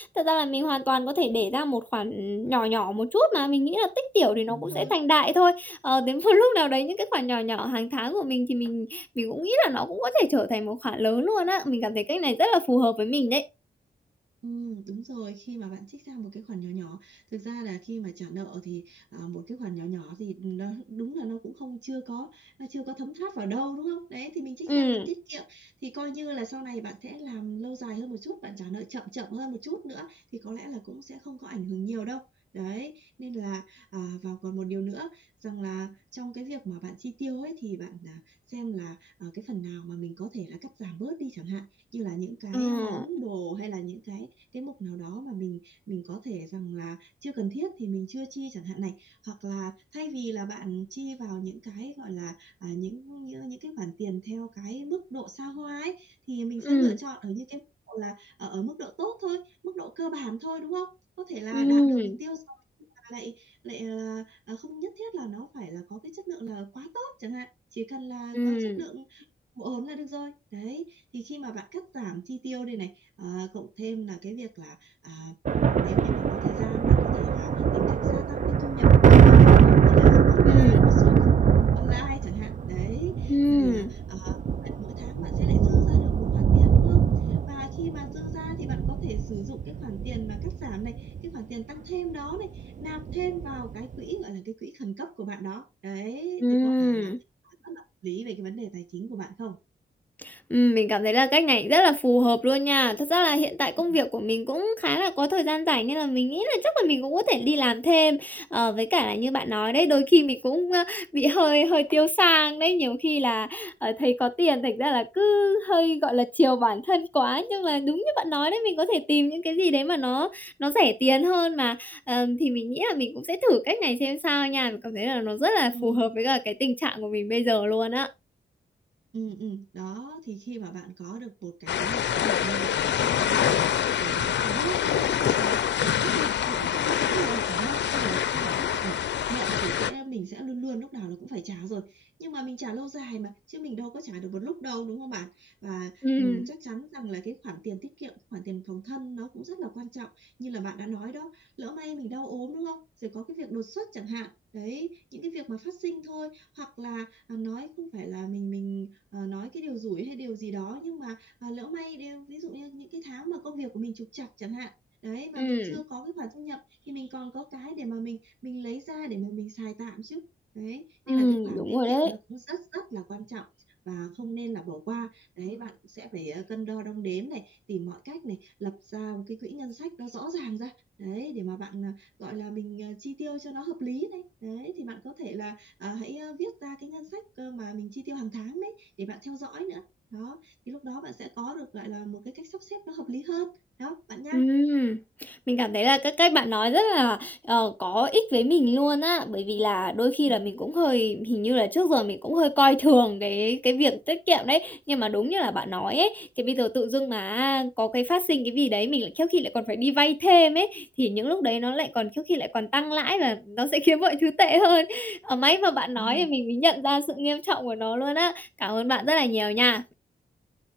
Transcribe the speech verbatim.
Thật ra là mình hoàn toàn có thể để ra một khoản nhỏ nhỏ một chút mà, mình nghĩ là tích tiểu thì nó Ừm cũng sẽ hứm. thành đại thôi. Ờ, đến một lúc nào đấy những cái khoản nhỏ nhỏ hàng tháng của mình thì mình mình cũng nghĩ là nó cũng có thể trở thành một khoản lớn luôn á. Mình cảm thấy cách này rất là phù hợp với mình đấy. Ừm, đúng rồi, khi mà bạn trích ra một cái khoản nhỏ nhỏ, thực ra là khi mà trả nợ thì, ờ, một cái khoản nhỏ nhỏ thì nó đúng là nó cũng không chưa có nó chưa có thấm tháp vào đâu, đúng không? Đấy, thì mình trích ra mình Ừm. tiết kiệm, thì coi như là sau này bạn sẽ làm lâu dài hơn một chút, bạn trả nợ chậm chậm hơn một chút nữa thì có lẽ là cũng sẽ không có ảnh hưởng nhiều đâu. Đấy, nên là, à, và còn một điều nữa rằng là trong cái việc mà bạn chi tiêu ấy thì bạn, à, xem là, ờ, cái phần nào mà mình có thể là cắt giảm bớt đi chẳng hạn, như là những Ờ. cái món đồ hay là những cái cái mục nào đó mà mình mình có thể rằng là chưa cần thiết thì mình chưa chi chẳng hạn này. Hoặc là thay vì là bạn chi vào những cái, gọi là, à, những như những cái khoản tiền theo cái mức độ xa hoa ấy, thì mình sẽ lựa Ừm. chọn ở những cái độ là ở ở mức độ tốt thôi, mức độ cơ bản thôi, đúng không? Có thể là đạt được mục Ừm. tiêu rồi nhưng mà lại lại là, à, không nhất thiết là nó phải là có cái chất lượng là quá tốt chẳng hạn, chỉ cần là có chất Ừm. lượng ổn là được rồi. Đấy, thì khi mà bạn cắt giảm chi tiêu đây này, ờ, cộng thêm là cái việc là, à, nếu như mà có thời gian bạn có thể là tìm cách gia tăng cái thu nhập của mình này, như là bán hàng, một Ừm. số các online chẳng hạn. Đấy, thì, à, Ừm. ờ, bạn mỗi tháng bạn sẽ lại dư ra được một khoản tiền, đúng không? Và khi mà dư ra thì bạn có thể sử dụng cái khoản tiền mà cắt giảm này, cái khoản tiền tăng thêm đó này, nạp thêm vào cái quỹ, gọi là, cái quỹ khẩn cấp của bạn đó. Đấy, thì có phải là, Ừm. à, rất là hợp lý về cái vấn đề tài chính của bạn không? Ừm, mình cảm thấy là cách này rất là phù hợp luôn nha. Thật ra là hiện tại công Ừm. việc của mình cũng khá là có thời gian rảnh nên là mình nghĩ là chắc là mình cũng có thể đi làm thêm. Ờ, với cả là như bạn nói đấy, đôi khi mình cũng, ơ, bị hơi hơi tiêu sang đấy, nhiều khi là, ờ, thấy có tiền thành ra là cứ hơi, gọi là, chiều bản thân quá. Nhưng mà đúng như bạn nói đấy, mình có thể tìm những cái gì đấy mà nó nó rẻ tiền hơn mà. Ờm, thì mình nghĩ là mình cũng sẽ thử cách này xem sao nha. Mình cảm thấy là nó rất là phù Ừm. hợp với cả cái tình trạng của mình bây giờ luôn á. Ừm, ừm. Đó, thì khi mà bạn có được một cái kế hoạch cụ thể như vậy thì chắc chắn rằng là, à, cái bước mà bạn sẽ rất là tự rất là bản năng rồi sẽ bảo là, ừ, nợ thì sẽ mình sẽ luôn luôn lúc nào là cũng phải trả rồi. Nhưng mà mình trả lâu dài mà, chứ mình đâu có trả được một lúc đâu, đúng không bạn? Và, ừm, Ừm. chắc chắn rằng là cái khoản tiền tiết kiệm, khoản tiền phòng thân nó cũng rất là quan trọng. Như là bạn đã nói đó, lỡ may mình đau ốm, đúng không? Rồi có cái việc đột xuất chẳng hạn. Đấy, những cái việc mà phát sinh thôi. Hoặc là, à, nói không phải là mình mình, ờ, nói cái điều rủi hay điều gì đó, nhưng mà, à, lỡ may đêu ví dụ như những cái tháng mà công việc của mình trục trặc chẳng hạn, đấy, mà mình chưa Ừm. có cái khoản thu nhập thì mình còn có cái để mà mình mình lấy ra để mà mình xài tạm chứ. Đấy, nên là cái Ừm, khoản đúng tiết rồi kiệm nó đấy. cũng rất rất là quan trọng và không nên là bỏ qua. Đấy, bạn cũng sẽ phải, ờ, cân đo đong đếm này, tìm mọi cách này, lập ra một cái quỹ ngân sách nó rõ ràng ra. Đấy, để mà bạn, à, gọi là, mình, ờ, chi tiêu cho nó hợp lý này. Đấy, thì bạn có thể là, à, hãy, ơ, viết ra cái ngân sách, ơ, mà mình chi tiêu hàng tháng đấy, để bạn theo dõi nữa. Đó, thì lúc đó bạn sẽ có được, gọi là, một cái cách sắp xếp nó hợp lý hơn. Đó, bạn nhá. Ừm, mình cảm thấy là các cách bạn nói rất là, ờ, có ích với mình luôn á. Bởi vì là đôi khi là Ừm. mình cũng hơi hình như là trước giờ mình cũng hơi coi thường cái cái việc tiết kiệm đấy. Nhưng mà đúng như là bạn nói ấy, thì bây giờ tự dưng mà á có cái phát sinh cái gì đấy mình lại khéo khi lại còn phải đi vay thêm ấy, thì những lúc đấy nó lại còn khéo khi lại còn tăng lãi và nó sẽ khiến mọi thứ tệ hơn. Ờ, may mà bạn nói thì Ừm. mình mới nhận ra sự nghiêm trọng của nó luôn á. Cảm ơn bạn rất là nhiều nha.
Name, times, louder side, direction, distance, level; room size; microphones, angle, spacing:
voice 1, 0.0-13.4 24.7-25.1 42.5-43.0 56.6-57.0 61.5-62.2 68.3-68.8 80.4-80.9 83.3-83.9 96.4-97.2 100.2-128.1 146.0-146.5 165.4-165.8 171.1-172.1 194.3-219.9, left 1 dB, 10° left, 0.7 m, -24 dB
voice 2, 4.5-4.9 14.4-32.3 32.5-57.6 57.9-62.6 63.0-69.2 69.6-81.3 81.7-97.1 97.6-99.6 103.9-104.0 125.7-126.1 129.1-164.7 165.0-170.2 170.5-173.5 173.9-180.7 181.0-189.8 190.1-193.5 193.8-194.4 216.0-216.3, right 5 dB, 75° right, 1.7 m, -37 dB
sound 1, 75.5-91.2 92.4-92.6 92.9-93.6, right 7 dB, 45° right, 0.4 m, -20 dB
waves closeup, 131.7-139.9, left 10 dB, 75° left, 0.5 m, -25 dB
9.4 x 4.2 x 3.8 m
wide cardioid pair, 90°, 18 cm